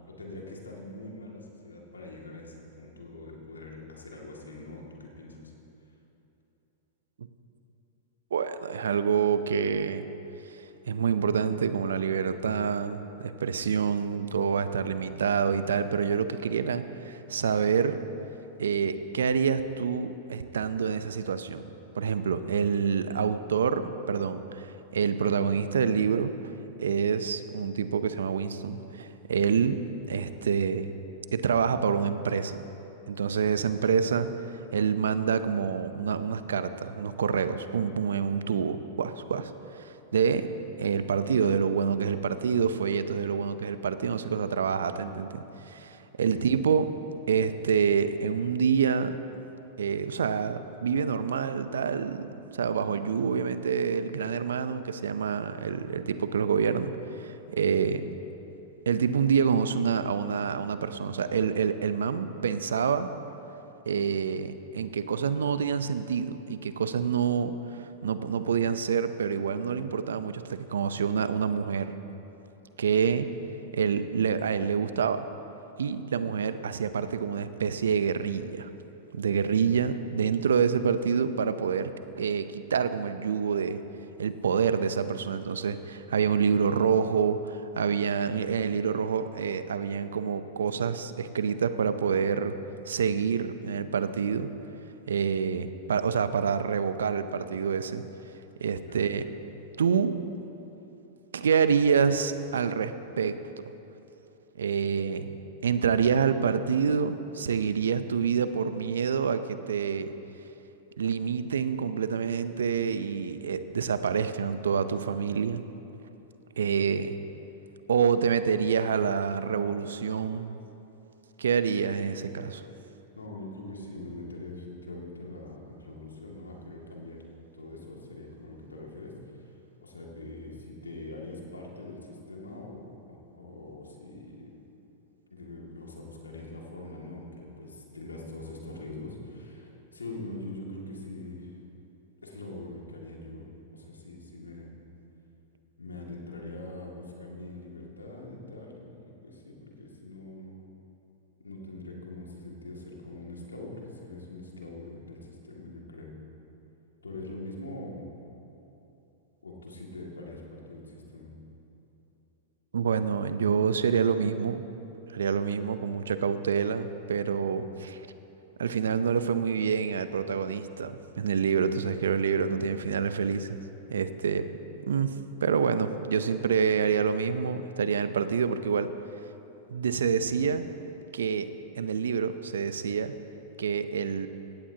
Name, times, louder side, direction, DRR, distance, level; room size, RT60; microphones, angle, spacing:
voice 1, 0.1-5.5 33.4-33.6 46.2-46.5 57.7-58.0 98.9-99.0 123.2-127.2 127.5-129.5 129.8-132.8 133.1-134.5 135.3-141.5 142.2-143.5 143.7-144.7 145.8-150.6 151.4-156.1 157.0-158.1 159.4-161.3 167.5-167.6 172.6-172.9, left 2 dB, 90° left, -1 dB, 2.2 m, -43 dB
voice 2, 8.3-10.1 10.4-18.0 18.6-21.6 21.9-26.3 26.8-29.8 30.1-30.9 31.3-32.6 33.1-34.3 34.7-40.5 40.8-46.9 47.3-49.2 49.8-58.0 58.9-63.1 63.9-71.9 72.8-73.3 73.7-75.3 75.8-78.7 79.1-83.8 84.2-92.6 92.9-94.5 95.1-98.0 98.6-99.3 99.8-100.2 101.3-103.4 104.6-110.1 111.0-115.6 116.6-117.2 117.9-120.6 121.4-122.6 162.7-164.6 165.1-168.0 168.6-173.6 173.9-174.6 174.9-178.9 179.7-180.6 181.1-181.5 181.8-183.1 183.6-184.3, right 6 dB, 75° right, 12 dB, 0.6 m, -27 dB
17.0 x 15.5 x 2.9 m, 3.0 s
hypercardioid pair, 100°, 0 cm